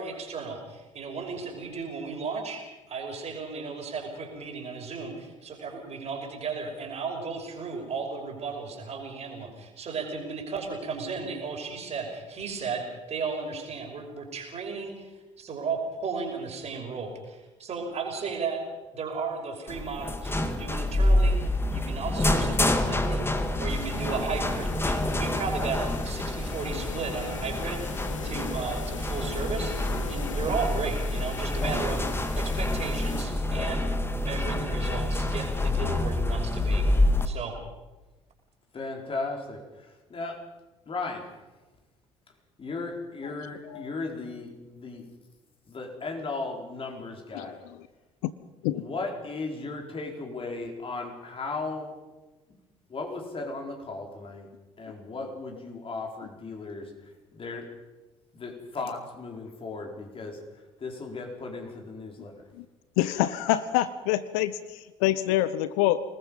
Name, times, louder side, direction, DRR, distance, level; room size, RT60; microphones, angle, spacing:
voice 1, 0.0-2.6 2.9-15.1 15.4-18.6 18.9-21.4 21.7-29.8 30.1-32.0 32.3-33.9 34.1-36.9 37.2-37.6, right 5 dB, 40° right, 3 dB, 5.8 m, -34 dB
sound 1, 19.7-37.3, left 1 dB, 15° left, 2.3 m, -27 dB
Clara Hose cleaning floor, 23.7-33.2, left 7 dB, 80° left, 1.2 m, -42 dB
voice 2, 38.7-40.4 40.9-41.3 42.6-45.1 45.7-47.6 48.7-51.9 52.9-54.5 54.8-56.9 57.3-57.7 58.3-60.4 60.8-62.4, left 3 dB, 35° left, 2 dB, 4.8 m, -36 dB
voice 3, 63.0-66.0, left 14 dB, 65° left, 16 dB, 0.8 m, -26 dB
27.5 x 20.0 x 5.5 m, 1.1 s
figure-of-eight pair, 55°, 16 cm